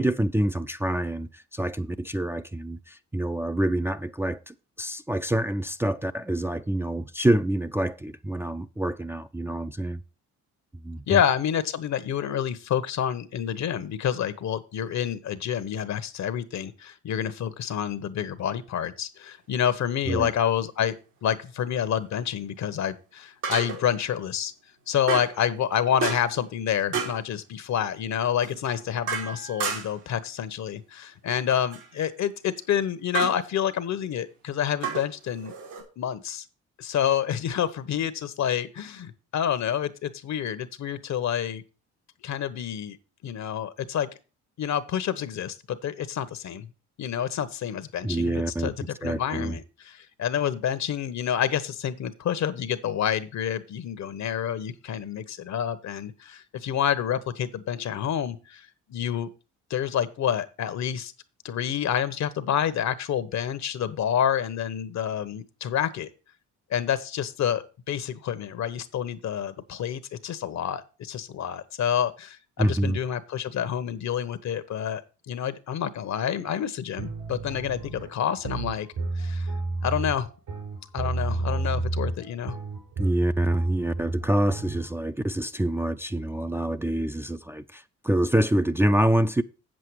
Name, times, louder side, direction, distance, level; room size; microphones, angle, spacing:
voice 1, 0.0-10.0 10.8-11.2 20.1-20.3 48.0-48.7 49.0-49.6 72.6-73.0 83.0-89.4, right 1 dB, 10° right, 0.4 m, -26 dB
voice 2, 11.1-24.5 24.9-35.5 36.0-36.4 36.8-41.6 42.2-43.0 43.2-44.1 44.6-46.7 47.0-59.3 59.7-61.1 61.4-66.1 66.7-75.0 75.3-78.9 79.2-79.5 79.8-80.3 80.9-82.5, left 9 dB, 65° left, 1.1 m, -28 dB
Panela- Pan, 19.7-19.9 23.4-24.0 25.1-25.4 26.0-26.4 26.9-27.2 28.4-30.1 31.5-31.9 33.1-33.4 34.8-35.8, right 6 dB, 90° right, 3.2 m, -31 dB
sound 1, 77.0-84.9, right 3 dB, 75° right, 5.3 m, -31 dB
7.9 x 7.6 x 4.7 m
cardioid pair, 90°, 30 cm